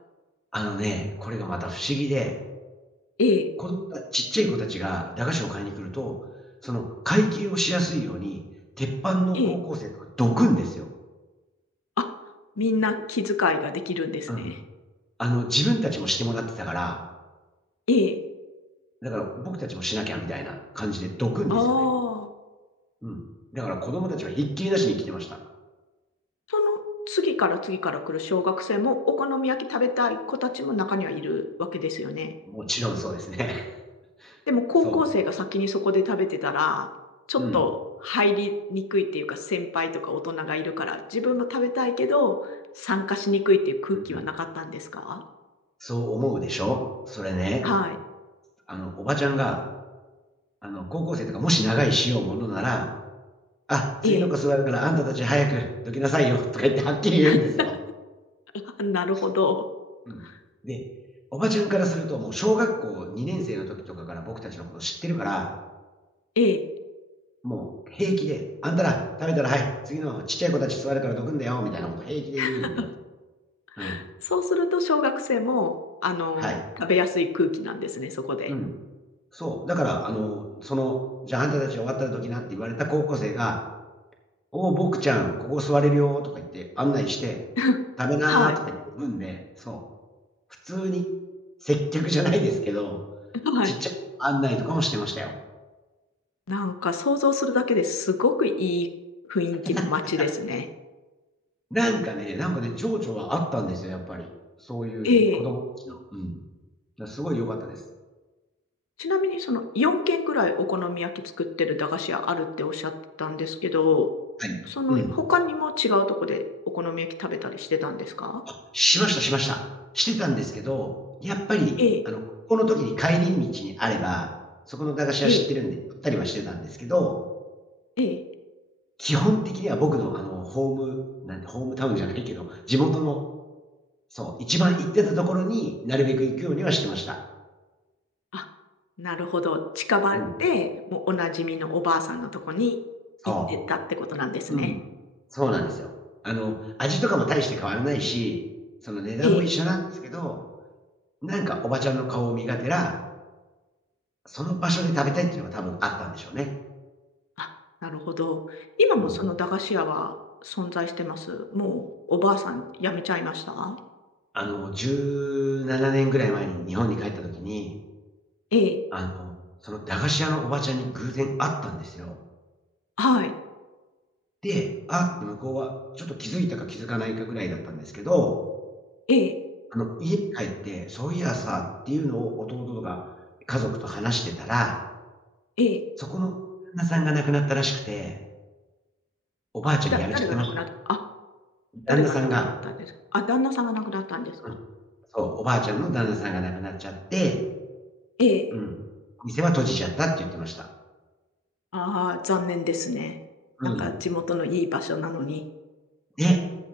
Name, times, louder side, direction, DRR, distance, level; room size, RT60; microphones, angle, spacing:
voice 1, 0.5-2.3 3.6-6.1 6.6-8.4 8.8-10.9 14.3-14.5 15.2-17.0 19.0-21.6 23.0-23.2 23.5-25.4 32.5-33.7 34.2-34.4 34.8-35.0 37.4-37.6 45.8-46.8 47.1-47.6 48.7-49.6 50.6-52.9 53.7-57.7 60.1-60.2 60.6-60.8 61.3-65.5 67.4-72.9 73.8-74.0 76.4-76.6 78.5-78.7 79.3-81.0 81.2-83.6 84.5-87.4 88.0-88.5 88.9-89.8 90.7-91.0 91.6-93.0 93.6-93.9 94.2-95.3 101.7-104.3 104.7-105.1 105.4-105.6 105.8-106.4 107.0-107.8 114.4-114.6 114.9-115.1 118.7-119.6 119.9-120.9 121.2-121.7 122.1-122.2 122.5-124.3 124.7-125.7 126.0-127.2 129.0-133.2 134.1-137.2 140.1-140.3 143.2-143.5 144.5-144.7 145.3-145.9 146.2-146.5 146.8-148.4 148.8-150.4 151.2-153.0 154.2-156.5 159.0-159.1 164.3-167.7 168.9-169.3 169.6-172.1 174.4-175.7 176.0-178.3 179.7-183.0 183.5-184.8 186.1-186.4 186.7-188.2 189.5-190.5 191.9-192.4 194.4-194.5 195.1-197.4 198.5-198.7 199.2-200.6 203.6-203.9 206.2-206.4, equal, ahead, 0 dB, 1.3 m, -26 dB
voice 2, 3.2-3.5 9.3-9.5 12.0-12.1 12.6-14.6 17.9-18.2 21.5-22.3 26.5-32.3 34.5-36.9 37.3-37.8 38.0-42.4 42.8-45.2 47.6-48.0 54.0-54.3 57.2-57.4 58.8-59.6 66.4-66.6 72.4-72.9 73.8-75.8 76.0-78.5 87.6-87.8 88.3-88.6 93.4-93.7 96.5-98.9 99.3-100.7 105.0-105.5 109.0-111.1 111.4-112.9 113.2-114.1 114.7-116.5 116.7-118.4 121.8-122.0 125.2-125.5 128.0-128.2 138.3-138.4 139.0-142.8 143.5-144.8 149.2-149.5 157.4-157.5 157.8-160.1 160.4-163.8 168.5-168.8 173.0-173.3 179.1-179.4 185.6-185.8 189.9-191.0 191.9-192.7 193.1-194.5 198.2-198.5 201.7-203.2 203.6-205.4, left 3 dB, 75° left, 10 dB, 0.7 m, -25 dB
14.0 x 8.3 x 3.0 m, 1.2 s
head